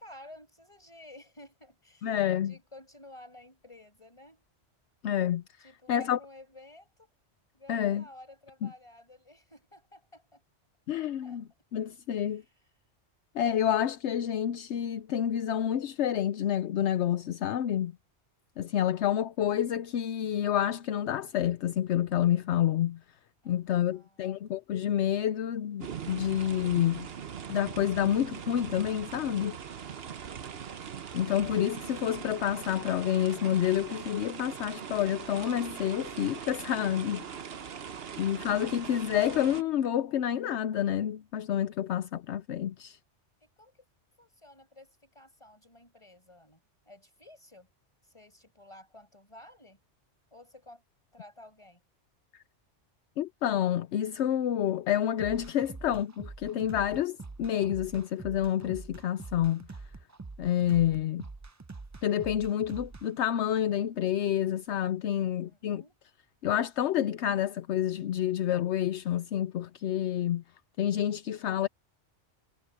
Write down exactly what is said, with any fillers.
para, não precisa de, É, de continuar na empresa, né? é. Tipo, É vai só. para um evento, já É, meia hora trabalhada ali. pode ser. É, eu acho que a gente tem visão muito diferente de ne- do negócio, sabe? Assim, ela quer uma coisa que eu acho que não dá certo, assim, pelo que ela me falou. Então, eu tenho um pouco de medo de da coisa dar muito ruim também, sabe? Então, por isso que se fosse para passar para alguém esse modelo, eu preferia passar, tipo, olha, toma, é seu, fica, sabe? E faz o que quiser, que eu não vou opinar em nada, né? A partir do momento que eu passar para frente. E como que funciona a precificação de uma empresa, Ana? É difícil você estipular quanto vale? Ou você contrata alguém? Então, isso é uma grande questão, porque tem vários meios, assim, de você fazer uma precificação. Porque depende muito do, do tamanho da empresa, sabe? Tem, tem, Uhum. eu acho tão delicada essa coisa de, de, de valuation, assim, porque tem gente que fala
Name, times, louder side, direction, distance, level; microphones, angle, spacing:
voice 1, 0.0-4.4 5.6-7.1 7.5-10.4 11.2-11.4 12.3-12.5 23.4-24.4 37.7-38.2 43.4-43.9 44.2-47.7 48.0-49.8 50.3-50.8 51.1-51.8 65.1-66.0, left 1 dB, 25° left, 6.5 m, -53 dB
voice 2, 2.0-2.5 5.0-6.2 7.7-8.0 8.6-8.7 10.9-12.4 13.3-17.9 18.6-23.0 23.5-27.1 27.5-29.6 31.1-37.3 38.2-43.0 53.2-59.7 60.4-61.2 62.0-65.8 66.4-70.4 70.8-71.7, left 10 dB, 75° left, 0.9 m, -28 dB
sound 1, 25.8-39.6, right 7 dB, 55° right, 1.1 m, -41 dB
sound 2, 55.2-63.1, right 3 dB, 25° right, 0.4 m, -45 dB
omnidirectional pair, 1.2 m